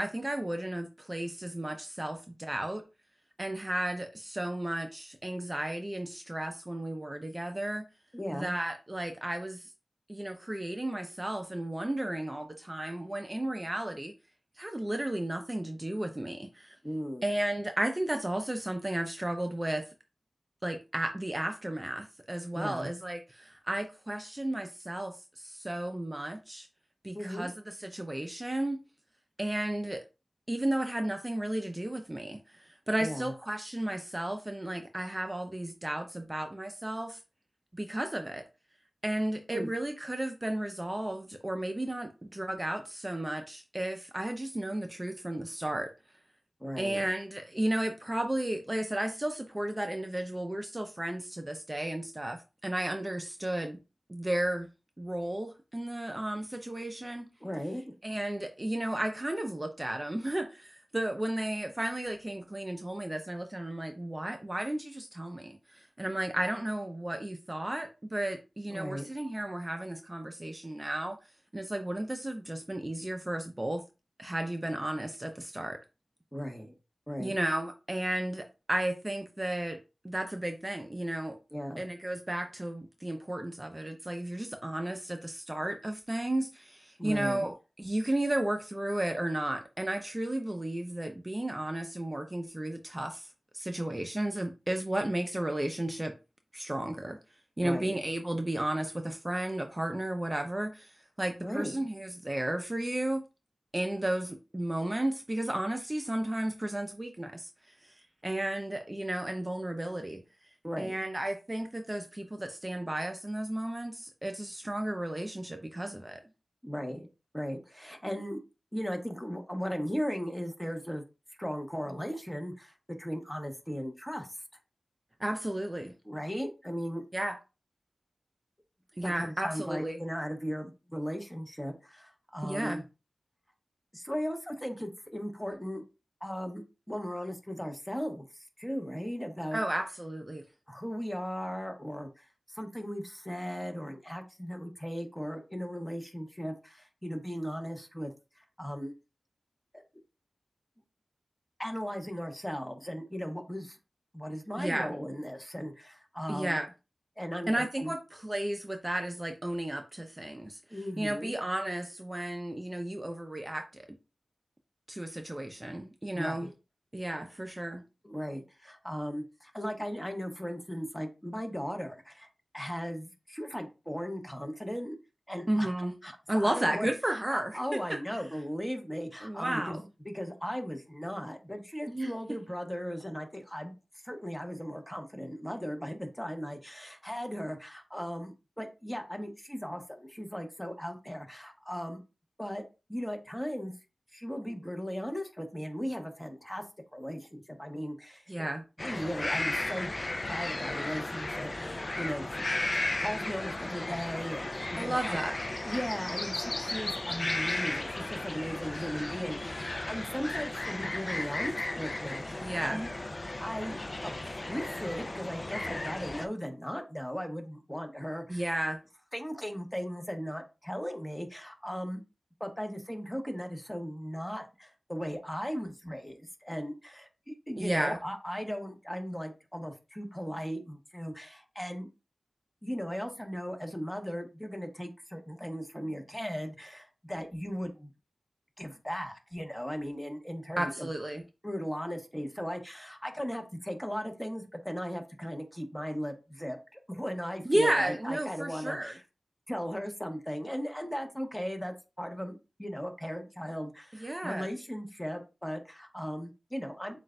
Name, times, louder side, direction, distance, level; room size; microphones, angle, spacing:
voice 1, 0.0-2.8 3.4-7.8 8.3-9.7 10.1-14.1 14.6-16.8 17.2-19.9 20.6-26.7 27.0-28.8 29.4-30.0 30.5-37.2 37.7-38.4 39.0-45.9 46.8-53.8 54.1-54.7 55.0-57.2 58.0-71.2 71.5-73.8 74.2-75.8 77.2-79.8 80.0-81.4 81.8-96.2 96.5-97.2 97.6-103.2 103.7-108.0 108.2-110.2 110.8-116.2 125.2-125.9 127.1-127.4 129.0-130.0 132.4-132.8 139.5-140.4 154.6-154.9 156.3-156.7 157.5-163.8 164.9-166.5 166.9-167.8 175.5-175.9 176.3-177.6 177.9-178.0 179.2-179.8 181.9-182.1 198.3-198.6 204.7-205.3 212.4-212.8 218.3-218.8 227.6-228.0 240.6-241.2 247.4-248.9 254.0-254.5, right 1 dB, 30° right, 0.6 m, -33 dB
voice 2, 8.1-8.5 16.8-17.2 22.5-22.9 27.1-27.5 33.0-33.3 39.5-39.7 46.6-47.0 57.4-57.8 68.7-69.1 76.3-76.7 77.1-77.3 81.5-81.8 87.0-87.5 97.6-98.0 101.4-101.8 110.6-111.0 116.6-117.1 117.3-118.4 118.7-121.0 121.4-124.3 126.0-127.0 129.0-132.8 133.9-135.8 136.2-138.3 138.6-139.6 140.7-148.1 148.6-148.9 149.7-149.8 151.6-153.8 154.1-156.6 157.2-157.9 160.7-161.3 166.1-166.5 168.0-172.3 172.5-175.0 175.3-175.7 176.0-183.7 184.0-192.0 192.4-192.6 192.9-193.7 194.1-196.6 196.9-198.5 198.8-199.9 200.2-202.5 202.7-205.2 205.6-212.9 213.4-213.8 214.0-218.5 219.1-222.0 222.4-231.9 232.6-237.9 238.6-240.9 241.4-249.0 249.5-257.0, equal, 10° left, 1.2 m, -37 dB
sound 1, 198.8-216.3, left 2 dB, 50° left, 0.5 m, -35 dB
7.4 x 2.5 x 2.2 m
cardioid pair, 45°, 0 cm